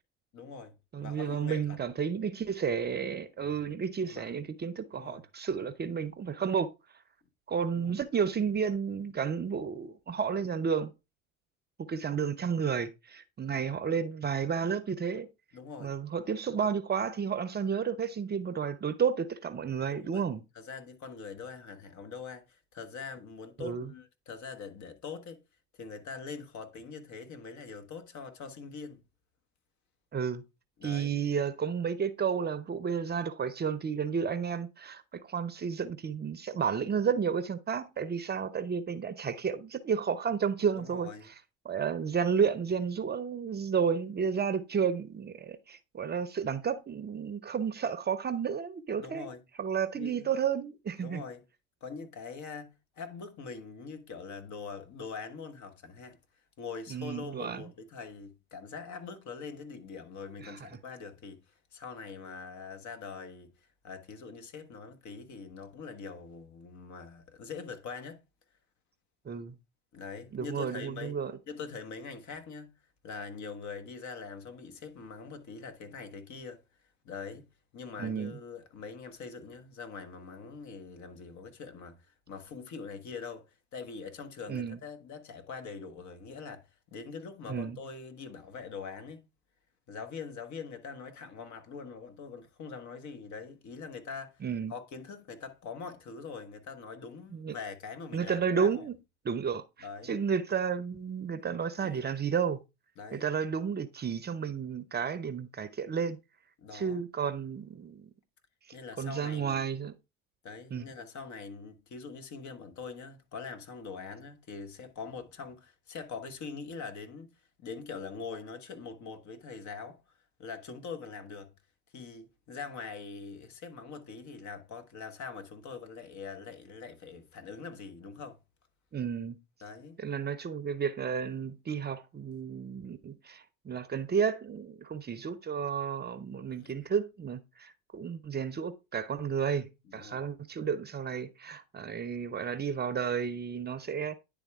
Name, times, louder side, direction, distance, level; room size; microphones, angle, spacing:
voice 1, 0.3-0.7 1.0-1.8 4.1-4.3 4.9-5.2 7.7-8.0 15.5-15.9 19.9-20.3 20.5-25.4 25.7-29.0 30.8-31.2 40.7-41.3 49.0-49.4 49.9-50.3 51.0-51.4 51.8-56.2 56.6-61.4 61.7-63.5 63.8-68.2 69.9-71.2 71.5-72.7 73.0-76.6 77.0-89.3 89.9-94.4 94.7-98.9 99.8-100.2 101.8-102.1 103.0-103.3 106.6-107.0 108.7-109.6 110.4-117.3 117.6-120.0 120.4-121.5 121.9-128.4 129.6-130.0 136.5-136.8 139.8-140.2, left 5 dB, 50° left, 1.4 m, -43 dB
voice 2, 0.9-6.7 7.5-10.9 11.9-15.3 15.8-20.4 23.6-23.9 30.1-30.4 30.8-41.1 41.6-49.3 49.6-51.2 56.9-57.6 60.4-60.6 69.3-69.6 70.3-71.3 78.0-78.4 84.5-84.8 87.5-87.8 94.4-94.7 97.3-97.5 98.1-98.9 99.2-99.6 100.0-102.6 103.1-106.2 106.7-108.1 109.0-110.0 110.7-110.9 128.9-129.4 130.0-144.2, right 6 dB, 25° right, 0.7 m, -32 dB
10.0 x 3.5 x 3.5 m
hypercardioid pair, 75°, 37 cm